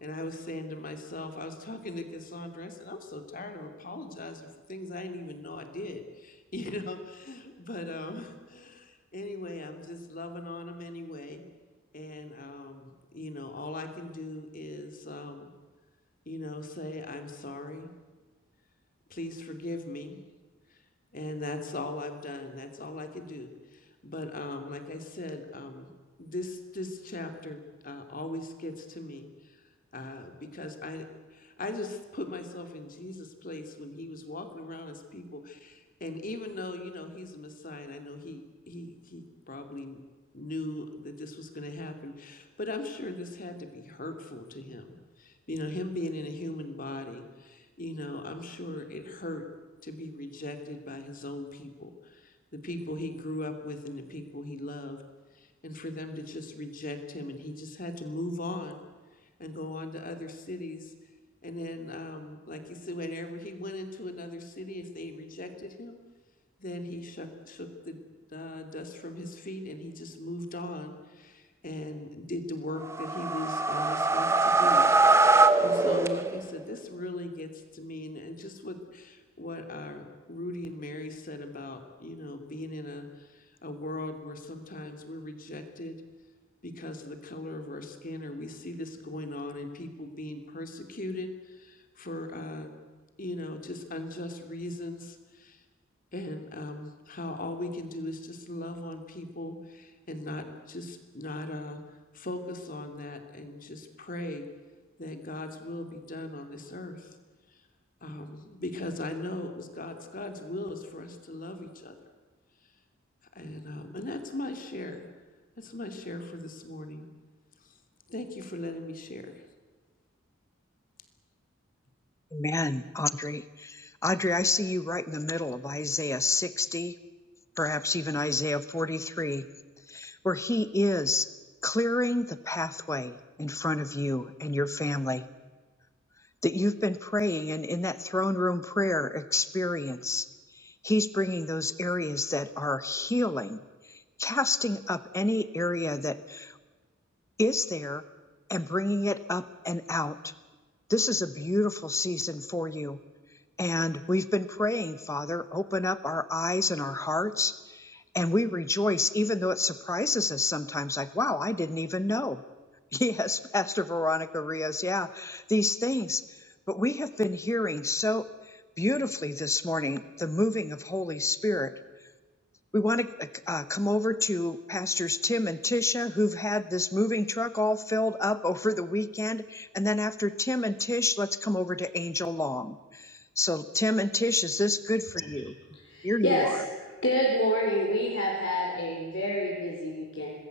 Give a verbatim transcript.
And I was saying to myself, I was talking to Cassandra, I said, I'm so tired of apologizing for things I didn't even know I did, you know? But um, anyway, I'm just loving on them anyway. And, um, you know, all I can do is, um, you know, say, I'm sorry. Please forgive me. And that's all I've done. That's all I could do. But um, like I said, um, this, this chapter uh, always gets to me. Uh, because I, I just put myself in Jesus' place when he was walking around as people, and even though, you know, he's a Messiah, and I know he, he, he probably knew that this was going to happen, but I'm sure this had to be hurtful to him. You know, him being in a human body, you know, I'm sure it hurt to be rejected by his own people, the people he grew up with and the people he loved, and for them to just reject him, and he just had to move on and go on to other cities. And then, um, like he said, whenever he went into another city, if they rejected him, then he shook, shook the uh, dust from his feet and he just moved on and did the work that he was uh, supposed to do. And so, like I said, this really gets to me. And, and just what what uh, Rudy and Mary said about, you know, being in a, a world where sometimes we're rejected because of the color of our skin, or we see this going on and people being persecuted for, uh, you know, just unjust reasons. And um, how all we can do is just love on people and not just not uh, focus on that, and just pray that God's will be done on this earth. Um, because I know it was God's, God's will is for us to love each other. And, um, and that's my share. That's my share for this morning. Thank you for letting me share. Amen, Audrey. Audrey, I see you right in the middle of Isaiah sixty, perhaps even Isaiah forty-three, where he is clearing the pathway in front of you and your family that you've been praying, and in that throne room prayer experience, he's bringing those areas that are healing, casting up any area that is there and bringing it up and out. This is a beautiful season for you. And we've been praying, Father, open up our eyes and our hearts. And we rejoice, even though it surprises us sometimes, like, wow, I didn't even know. Yes, Pastor Veronica Rios, yeah, these things. But we have been hearing so beautifully this morning the moving of Holy Spirit. We want to uh, come over to Pastors Tim and Tisha, who've had this moving truck all filled up over the weekend. And then after Tim and Tish, let's come over to Angel Long. So Tim and Tish, is this good for you? Here you are. Yes, good morning. We have had a very busy weekend.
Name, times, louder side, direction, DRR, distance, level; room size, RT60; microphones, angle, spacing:
voice 1, 0.0-11.4 11.9-15.5 16.3-17.9 19.1-20.2 21.1-25.9 26.2-29.6 29.9-31.1 31.3-40.0 40.3-49.4 49.8-55.0 55.3-58.8 59.4-60.9 61.4-66.0 66.6-68.0 68.3-86.0 86.6-92.7 93.2-95.6 96.1-101.8 102.1-104.5 105.0-107.1 107.5-107.6 108.0-111.9 113.3-115.0 115.6-117.1 117.6-117.8 118.1-119.4, left 1 dB, 45° left, 7 dB, 2.8 m, -39 dB
sound 1, 72.8-76.6, right 3 dB, 15° right, 1.1 m, -23 dB
voice 2, 122.3-127.0 127.6-129.5 129.9-131.3 131.6-135.3 136.4-140.3 140.5-143.6 143.9-146.5 147.4-148.0 148.5-150.3 150.9-153.0 153.6-162.4 162.9-171.7 172.7-185.6 186.0-186.5, left 2 dB, 15° left, 15 dB, 0.9 m, -29 dB
voice 3, 185.9-186.5 187.0-190.3, left 1 dB, 60° left, -2 dB, 4.2 m, -27 dB
26.5 x 20.0 x 8.1 m, 1.3 s
head